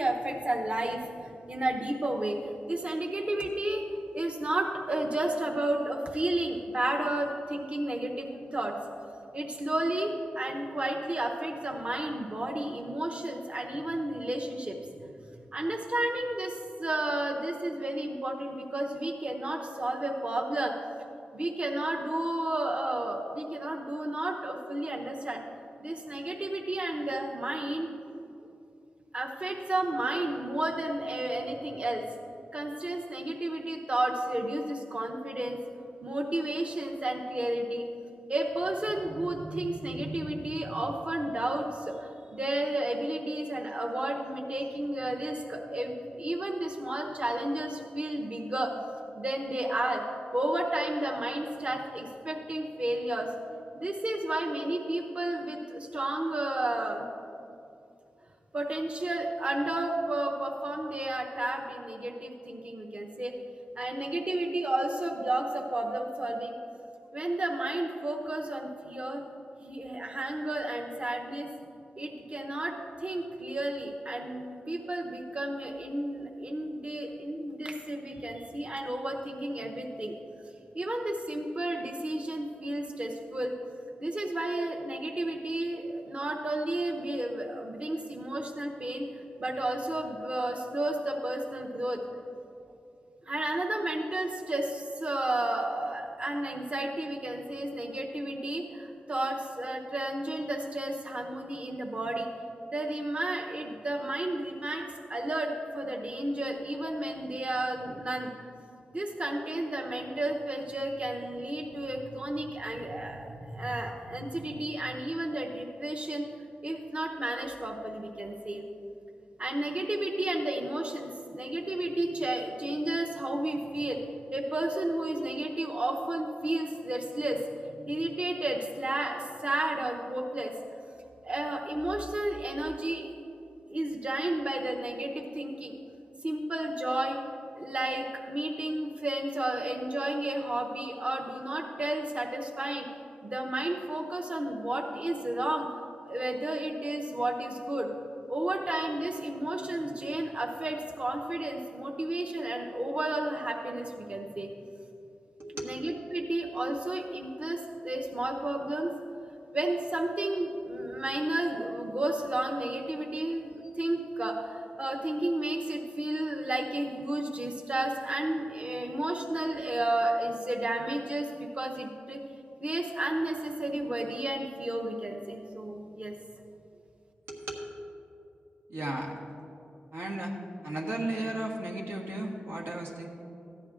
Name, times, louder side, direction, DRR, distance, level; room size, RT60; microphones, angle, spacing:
voice 1, 0.0-3.8 4.1-9.0 9.3-15.1 15.5-20.7 21.3-25.4 25.8-27.9 28.1-28.3 29.1-32.0 32.5-35.6 36.0-37.9 38.3-48.7 49.2-50.0 50.3-53.3 53.7-57.1 58.5-63.3 63.8-66.6 67.1-69.2 69.6-71.5 72.0-80.1 80.7-83.5 84.0-89.1 89.4-92.0 93.3-102.3 102.7-108.3 108.9-116.2 116.6-118.6 119.4-124.0 124.3-127.4 127.8-130.5 131.2-133.1 133.7-135.8 136.2-137.2 137.5-142.9 143.2-145.8 146.0-147.9 148.3-154.5 155.6-158.9 159.5-171.3 171.5-172.2 172.6-176.1, right 1 dB, 35° right, 1 dB, 0.9 m, -32 dB
voice 2, 155.4-155.8 177.3-177.6 178.7-179.1 179.9-180.4 180.6-183.1, right 1 dB, 90° right, -1 dB, 1.5 m, -35 dB
13.5 x 9.8 x 3.7 m, 2.6 s
wide cardioid pair, 95°, 4 cm